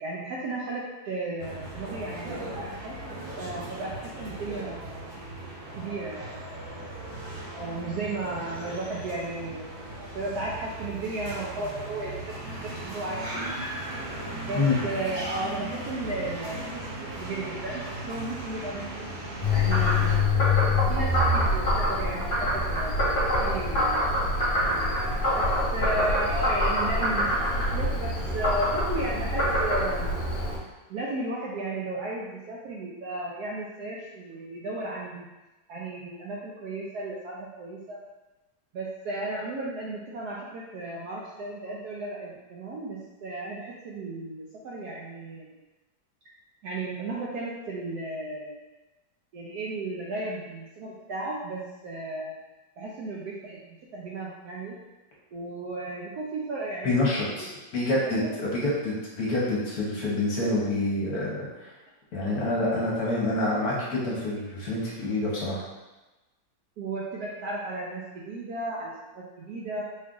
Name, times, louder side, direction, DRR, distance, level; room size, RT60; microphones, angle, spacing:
voice 1, 0.0-3.0 3.4-5.1 5.7-6.3 7.5-9.7 10.1-13.6 14.4-16.8 17.1-19.1 19.5-20.2 20.9-24.0 24.5-25.5 25.7-30.2 30.9-35.3 35.7-38.0 38.7-45.5 46.6-48.6 49.3-52.3 52.8-54.8 55.3-57.1 58.1-58.3 66.8-69.8, right 2 dB, 70° right, -4 dB, 0.9 m, -34 dB
sound 1, 1.4-20.2, right 1 dB, 55° right, 1.3 m, -37 dB
Frog, 19.4-30.6, left 2 dB, 30° left, 1.3 m, -25 dB
voice 2, 56.8-57.5 57.7-61.7 62.1-65.6, left 2 dB, 55° left, -5 dB, 1.2 m, -27 dB
4.3 x 2.4 x 3.7 m, 1.1 s
omnidirectional pair, 2.1 m